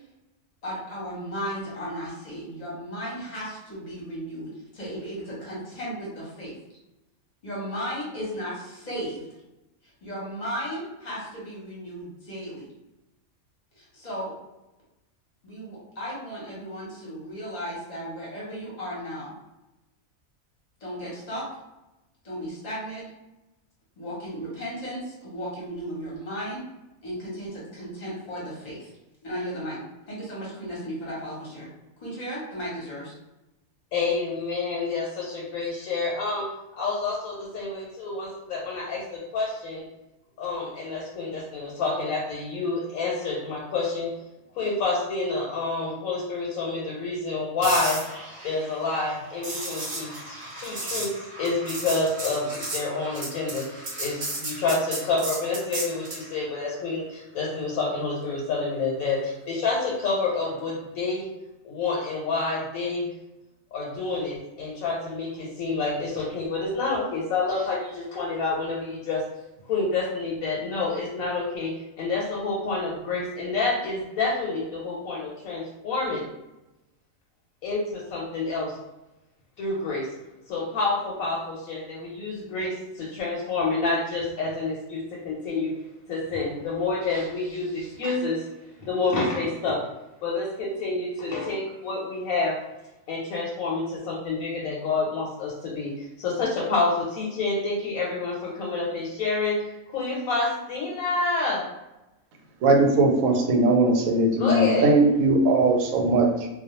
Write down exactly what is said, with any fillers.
but our minds are not saved. Your mind has to be renewed to be able to contend with the faith. Your mind is not saved. Your mind has to be renewed daily. So we, I want everyone to realize that wherever you are now, don't get stuck, don't be stagnant, walk in repentance, walk in renewing your mind, and continue to contend for the faith. And I yield the mic. Thank you so much, Queen Destiny, for that powerful share. Queen Tria, the mic is yours. Amen. That's such a great share. Um, I was also the same way too. Once that when I asked the question, um, and that's Queen Destiny was talking after you answered my question. Queen Faustina, um, Holy Spirit told me the reason why there's a lie in between two, two truths is because of their own agenda. If you try to cover up, and that's exactly what you said, but as Queen Destiny was talking, Holy Spirit was telling me that, that they try to cover up what they want and why they are doing it and try to make it seem like it's okay, but it's not okay. So I love how you just pointed out whenever you address Queen Destiny that no, it's not okay, and that's the whole point of grace, and that is definitely the whole point of transforming into something else through grace. So powerful, powerful shit that we use grace to transform and not just as an excuse to continue to sin. The more that we use excuses, the more we stay stuck. But let's continue to take what we have and transform into something bigger that God wants us to be. So such a powerful teaching. Thank you everyone for coming up and sharing. Queen Faustina. Right before Faustina, I want to say that to you. Thank you all so much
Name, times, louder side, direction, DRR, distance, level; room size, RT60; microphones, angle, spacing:
voice 1, 0.6-6.6 7.4-9.2 9.8-12.7 13.7-14.3 15.4-19.3 20.8-21.4 22.2-23.0 24.0-26.6 27.0-28.9 29.2-29.8 30.1-31.7 32.0-33.1, equal, 40° left, -6 dB, 0.7 m, -35 dB
voice 2, 33.9-36.5 36.8-39.8 40.4-44.1 44.5-48.0 48.4-61.3 61.6-63.1 63.7-69.2 69.7-71.7 72.0-76.2 77.6-78.7 79.6-80.1 80.5-85.7 86.1-88.4 88.8-89.8 90.2-92.5 93.1-99.6 99.9-101.6 104.4-104.9, left 3 dB, 90° left, -3 dB, 1.0 m, -28 dB
sound 1, 47.6-56.3 60.5-60.7, right 2 dB, 40° right, 0.7 m, -34 dB
voice 3, 102.6-106.5, right 2 dB, 80° right, 1 dB, 1.0 m, -20 dB
2.2 x 2.0 x 2.9 m, 0.97 s
omnidirectional pair, 1.4 m